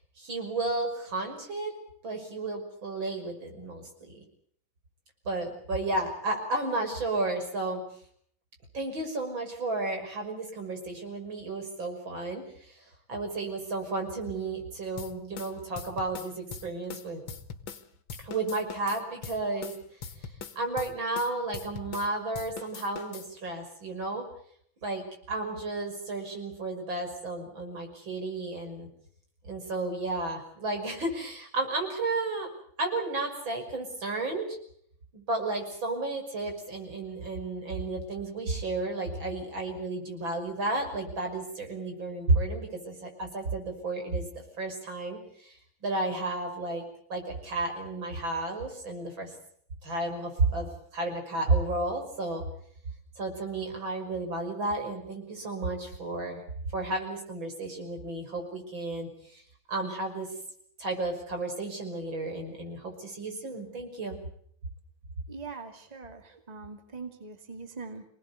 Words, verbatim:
He will hunt it, but he will play with it mostly. But but yeah, I, I'm not sure. So thank you so much for having this conversation with me. It was so fun. I would say it was so fun to me to, you know, talk about this experience with with my cat, because I'm right now like a mother somehow in distress, you know? Like I'm just searching for the best on, on my kitty, and and so yeah, like I'm I'm kinda, I would not say concerned, but like so many tips and and, and, and the things we share, like I, I really do value that. Like that is certainly very important, because as I, as I said before, it is the first time that I have like like a cat in my house, and the first time of, of having a cat overall. So so to me, I really value that, and thank you so much for for having this conversation with me. Hope we can um, have this type of conversation later, and, and hope to see you soon. Thank you. Yeah, sure. Um, thank you. See you soon.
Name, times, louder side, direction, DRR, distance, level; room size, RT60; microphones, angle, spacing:
voice 1, 0.2-1.7 2.0-4.2 5.2-7.8 8.7-17.2 18.2-19.7 20.2-20.3 20.6-24.3 24.8-28.9 29.5-32.5 32.8-34.6 35.1-45.6 45.8-46.8 47.1-49.3 49.8-52.4 53.2-56.4 56.7-59.4 59.7-60.3 60.8-64.2, right 2 dB, 75° right, 4 dB, 6.6 m, -32 dB
sound 1, 15.0-17.8 18.1-22.1 22.3-23.3, left 6 dB, 75° left, 2.3 m, -42 dB
voice 2, 65.3-68.1, right 4 dB, 20° right, 5 dB, 2.6 m, -42 dB
27.5 x 19.5 x 8.2 m, 0.64 s
omnidirectional pair, 2.2 m